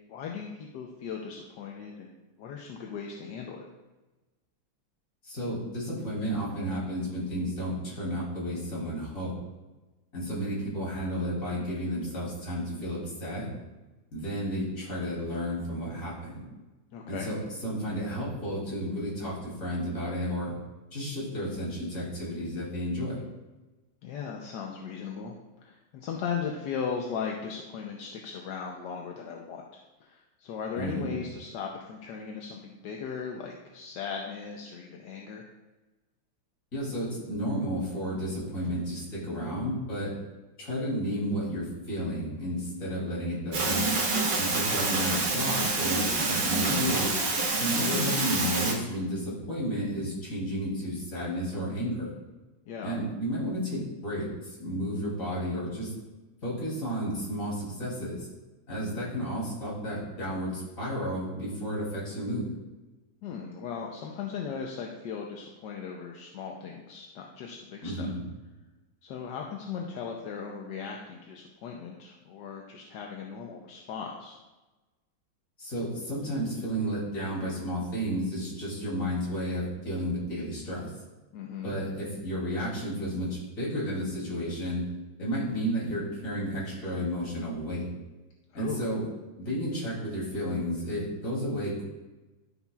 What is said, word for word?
Why do people feel disappointed and what are some good ways to handle it? So, disappointment often happens when things don't turn out the way someone hoped. And so many people handle it by giving themselves time to feel upset. Then they try to learn from what happened. And Okay. so some find it helpful to really talk to friends about it or just shift their attention to activities that they enjoy. Yeah, that sounds reasonable. And sometimes it feels like disappointment sticks around longer than I want. So, are there any Mhm. ways to stop it from turning into something bigger, like sadness or even anger? Yeah, so it's normal for disappointment to stick around, but try to name what you're feeling instead of letting it define you. And so breaking down your thoughts or even checking your mood can really help you notice when disappointment is changing into sadness or anger. Yeah. And you might want to take breaks, move your body, or just focus on small successes, as that can all stop that downward spiral before it affects your mood. Hmm. Well, sometimes I notice I feel disappointed over small things, not just the big stuff. Mhm. So, how can someone tell if they're overreacting to disappointment or just having a normal response? So sometimes feeling let down by small things is just your mind's way of dealing with daily stress. Mm hmm. But if your reaction feels much bigger than the situation, it might mean that you're carrying extra emotional weight. And Oh. so being in check with your feelings, it goes away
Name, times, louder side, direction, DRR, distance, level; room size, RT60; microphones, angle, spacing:
voice 1, 0.1-2.1 2.4-3.7 16.9-17.3 24.0-25.3 25.6-29.6 30.0-35.4 44.6-45.0 52.7-53.0 63.2-68.1 69.0-74.4 81.3-81.8 88.5-88.8, left 6 dB, 70° left, 0 dB, 1.2 m, -37 dB
voice 2, 5.2-9.3 10.1-13.5 14.1-16.4 17.1-20.5 20.9-23.2 30.8-31.2 36.7-40.1 40.6-43.9 44.4-47.1 47.6-52.1 52.8-55.9 56.4-58.3 58.7-62.5 67.8-68.2 75.6-80.9 81.6-84.8 85.2-87.9 88.5-89.1 89.4-91.8, equal, 40° left, -6 dB, 3.4 m, -32 dB
sound 1, 43.5-48.7, right 3 dB, 70° right, 2.2 m, -27 dB
13.5 x 5.7 x 2.4 m, 1.1 s
omnidirectional pair, 2.2 m